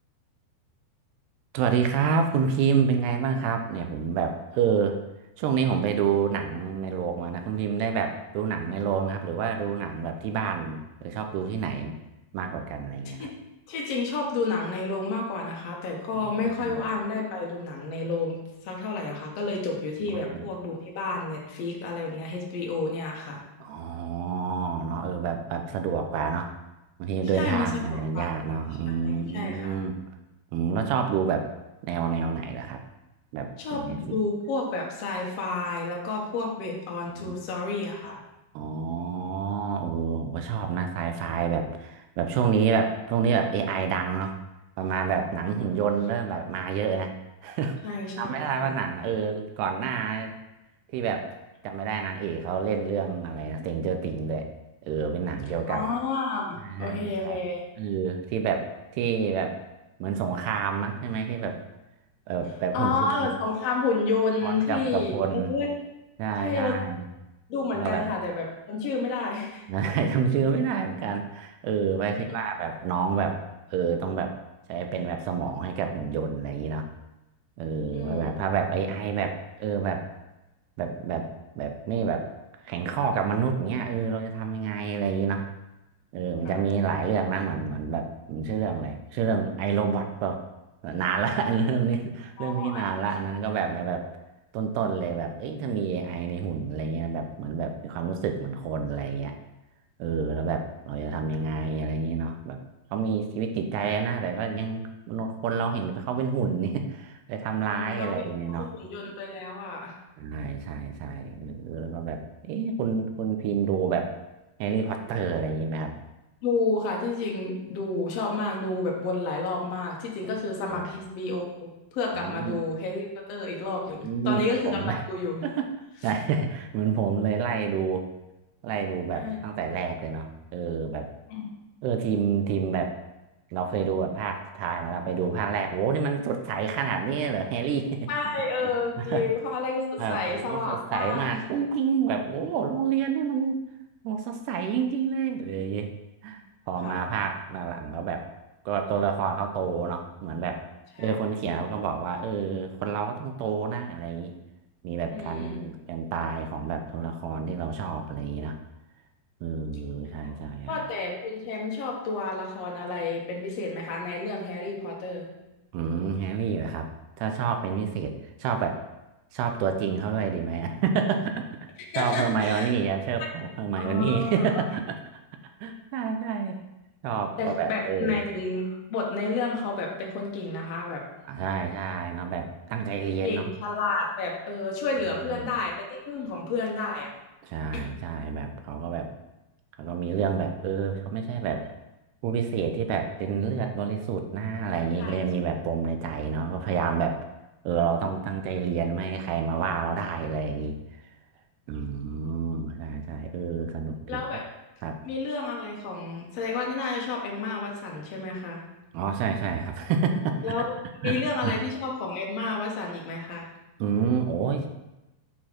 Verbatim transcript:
สวัสดีครับคุณพิมพ์เป็นไงบ้างครับเนี่ยผมแบบเออช่วงนี้ผมไปดูหนังในโรงมานะคุณพิมพ์ได้แบบดูหนังในโรงนะครับหรือว่าดูหนังแบบที่บ้านหรือชอบดูที่ไหนมากกว่ากันอะไรเงี้ยครับที่จริงชอบดูหนังในโรงมากกว่านะคะแต่ก็อ๋ไม่ค่อยว่างอได้ไปดูหนังในโรงสักเท่าไหร่อะค่ะก็เลยจบอยู่ที่แบบพวกดูที่บ้าน Netflix อะไรแบบเนี้ย เอช บี โอ เนี่ยค่ะอ๋อเนาะเออแบบแบบสะดวกกว่าเนาะบางทีเดินทางใช่มันสะดวกกว่ายากเนาะอืใช่ใช่ค่ะมอืมแล้วชอบดูแบบแนวแนวไหนล่ะครับแบบชอบในเน็ตฟลิดูกพวกแบบไซไฟแล้วก็พวก based on true story อะค่ะอ๋อโอ้ผมก็ชอบนะไซไฟแบบแบบช่วงนี้แบบช่วงนี้แบบ เอ ไอ ดังเนาะประมาณแบบหนังหุ่นยนต์เริ่มแบบมาเยอะนะ ใช่ใช่ จำไม่ได้ว่าหนังเออก่อนหน้าที่แบบจำไม่ได้นางเอกเขาเล่นเรื่องอะไรนะเต็งเจอติ่งเลยเออเป็นหนังเกี่ยวอ๋กับอใช่โอเคโอเคเออที่แบบที่แบบเหมือนสงครามมั้งใช่ไหมที่แบบเออแบบอ๋อหุ่นยนต์สงครามหุ่นยนต์ที่คนกับกับคนเออใช่ใช่ใช่เราดูเหมือนกันก็แบบ ค่ะแต่แบบจำชื่อไม่ได้ นะจำชื่อไม่ได้เหมือนกันเออไว้คิดว่าแบบน้องแบบเออต้องแบบใช้เป็นแบบสมองให้กับหุ่นยนต์อะไรอย่างนี้เนาะเอออืแบบถ้ามแบบไอไอแบบเออแบบแบบแบบแบบไม่แบบแข็งข้อกับมนุษย์เงี้ยเออเราจะทำยังไงอะไรอย่างนี้เนาะเออมันจะมีหลายเรื่องนะเหมือนเหมือนแบบมันชื่อเรื่องอะไรชื่อเรื่องไอโรบอทเปล่านานละเรื่องนี้เรื่องนี้นานละอันนั้นก็แบบแบบต้นๆเลยแบบเอ้ยถ้ามี เอ ไอ ในหุ่นอะไรเงี้ยแบบเหมือนแบบมีความรู้สึกเหมือนคนอะไรเงี้ย เออแล้วแบบเราจะทำยังไงอะไรอย่างนี้เนาะแบบเขามีชีวิตจิตใจนะแต่ก็ยังมนุษย์คนเราเห็นเขาเป็นหุ่นเนี่ยไปทำร้ายอะไรเราเป็นอย่างเงี้ยเนาะหุ่นยนต์ไปแล้วอ่ะใช่ใช่ใช่เออแล้วก็แบบเอ๊ะคุณคุณพิมพ์ดูแบบแฮร์รี่พอตเตอร์อะไรอย่างงี้ไหมครับดูค่ะที่จริงดูชอบมากดูแบบวนหลายรอบมากที่จริงก็คือสมัคร เอช บี โอ เพื่อกลับมาดู Harry Potter อีกรอบหนึ่งอืตอนนี้ก็คือกำผมเลย ลังดูอยู่ ใช่เหมือนผมเลยไล่ดูไล่ดูแบบตั้งใช่แต่แรกเลยเนาะเออแบบอืมเออทีมทีมแบบเราเคยดูแบบภาคสุดท้ายมาแล้วไปดูภาคแรกโอ้นี่มันสดใสขนาดนี้เหรอแฮร์รี่ ใช่เออจริงเพราะอะไรก็ส แบดใสบโอ้สว่างสดใสมากมากกุ้งกิ้งแบบโอ้โรงเรียนนี่มันโอ้สดใสจริงๆเลยเลยพอมาภาคค่ะหลังๆก็แบบก็ตัวละครเขาโตเนาะเหมือนแบบเออคนใช่เขียนเขาก็บอกว่าเออคนเราก็ต้องโตนะอะไรอย่างนี้มีแบบอืการมการตายของแบบตัวละครที่เราชอบอะไรอย่างนี้นะเออใช่ใช่ว่าแต่คุณแชมป์ชอบตัวละครอะไรเป็นพิเศษไหมคะในเรื่องแฮร์รี่พอตเตอร์อืมแฮร์รี่เหรอครับถ้าชอบเป็นพิเศษชอบแบบชอบตัวจริงเขาเลยดีไหมชอบเฮอร์ไมโอนี่อะชอบเฮอร์ไมอ๋โอนี่ อ ใช่ใช่ชอบแต่ก็แบบแบบเออในบทในเรื่องเขาแบบเป็นคนเก่งนะคะแบบ ใช่ใช่เนาะแบบตั้งใจเรียนเก่งเนาะฉลาดแบบเออช่วยเหลือเพื่อนได้เป็นที่พึ่งของเพื่อนได้อะใช่ใช่แบบเขาก็แบบเขาก็มีเรื่องแบบเออเขาไม่ใช่แบบผู้พิเศษที่แบบเป็นเลือดบริสุทธิ์หน้าอะไรอย่างงี้ใช่ก็เลยมีแบบปมในใจเนาะก็พยายามแบบเออเราต้องตั้งใจเรียนไม่ให้ใครมาว่าเราได้อะไรอย่างงี้อืมใช่ใช่เออสนุกดีแล้วแบบครับมีเรื่องอะไรของแสดงว่าน่าจะชอบเอมม่าวัตสันใช่ไหมคะอ๋อใช่ใช่ครับ แล้วมีเรื่องอะไรที่ชอบของเอมม่าวัตสันอีกไหมคะ อืมโอ้ย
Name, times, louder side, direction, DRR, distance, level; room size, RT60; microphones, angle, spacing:
voice 1, 1.5-5.0 5.4-11.9 12.3-13.3 16.2-16.8 20.0-20.4 23.6-26.5 27.0-29.9 30.5-31.4 31.8-32.8 33.3-34.2 37.1-37.4 38.6-44.4 44.8-47.1 47.4-47.8 48.2-50.4 50.9-51.3 51.6-54.5 54.8-55.8 56.6-57.4 57.8-59.5 60.0-61.6 62.3-63.3 64.4-65.5 66.2-67.1 67.7-68.1 69.7-73.4 73.7-74.3 74.7-76.8 77.6-80.0 80.8-81.3 81.6-82.2 82.7-85.5 86.1-90.4 90.8-94.1 94.5-99.3 100.0-102.6 102.9-108.7 110.2-114.1 114.6-115.9 120.7-120.9 122.2-122.6 124.0-125.0 125.4-125.7 126.0-128.1 128.6-131.1 131.8-132.9 133.5-138.1 138.6-139.2 140.0-143.6 144.0-145.9 146.2-148.3 148.7-150.6 151.0-154.3 154.8-158.5 159.4-160.8 165.7-166.9 167.2-168.1 168.4-168.8 169.3-171.5 172.0-175.0 175.6-176.6 177.0-178.2 181.3-183.4 185.2-185.4 187.4-189.1 189.8-191.7 192.2-197.2 197.6-200.8 201.7-204.2 204.8-205.0 208.9-210.4 211.0-211.5 213.8-214.7, right 6 dB, 90° right, 6 dB, 2.7 m, -28 dB
voice 2, 13.7-18.4 18.6-23.4 27.3-28.6 29.0-29.8 33.6-38.2 47.8-48.8 55.7-57.6 62.7-65.7 66.4-66.8 67.5-69.7 72.1-72.4 77.9-78.3 86.4-86.6 92.4-92.8 107.7-108.3 108.6-110.0 116.4-125.4 129.1-129.4 131.3-131.5 138.1-141.4 146.8-147.0 151.0-151.1 155.1-155.6 160.2-160.3 160.7-165.3 171.9-172.7 173.2-173.3 173.8-174.6 177.4-181.0 183.0-187.1 187.7-187.9 195.0-195.3 204.1-204.4 205.0-208.6 210.4-210.7 211.0-213.5, left 3 dB, 75° left, -1 dB, 1.5 m, -30 dB
7.5 x 4.3 x 4.4 m, 0.96 s
omnidirectional pair, 4.7 m